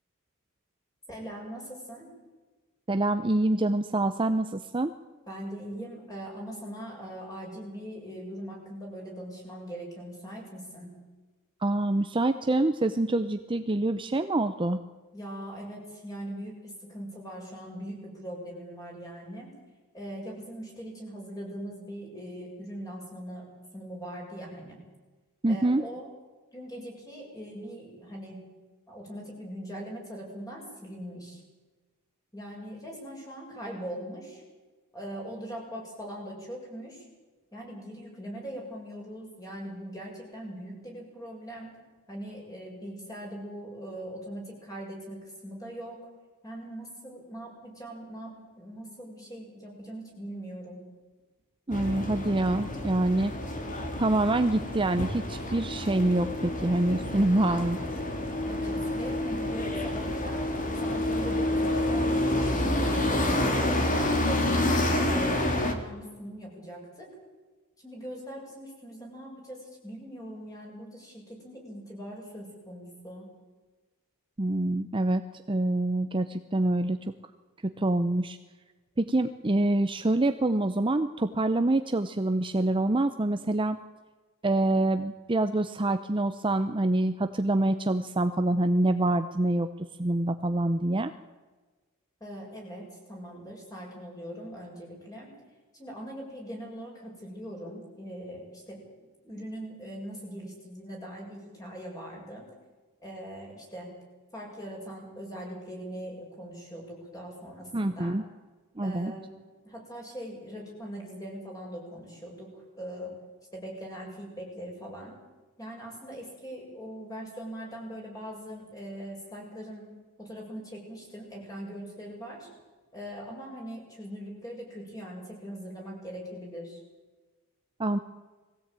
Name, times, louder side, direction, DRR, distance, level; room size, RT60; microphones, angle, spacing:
voice 1, 1.1-2.1 5.3-10.9 15.1-19.5 19.9-23.5 23.7-24.8 25.4-26.1 26.5-28.4 28.9-31.4 32.3-34.4 34.9-37.1 37.5-41.8 42.1-46.0 46.4-50.8 58.4-60.4 60.8-64.5 65.0-67.1 67.8-73.3 92.2-95.3 95.8-98.8 99.2-102.5 103.0-103.9 104.3-108.2 108.8-109.3 109.6-113.1 113.5-115.2 115.6-119.9 120.2-122.5 122.9-126.8, equal, 15° left, -1 dB, 7.3 m, -41 dB
voice 2, 2.9-4.9 11.6-14.8 25.4-25.8 51.7-53.3 54.0-57.8 74.4-75.2 75.5-77.0 77.6-78.4 79.0-83.8 84.4-89.7 90.0-91.1 107.7-108.2 108.8-109.1 127.8-128.0, right 2 dB, 20° right, 9 dB, 0.7 m, -26 dB
sound 1, 51.7-65.7, left 1 dB, 35° left, 2.3 m, -28 dB
21.0 x 16.5 x 9.0 m, 1.3 s
head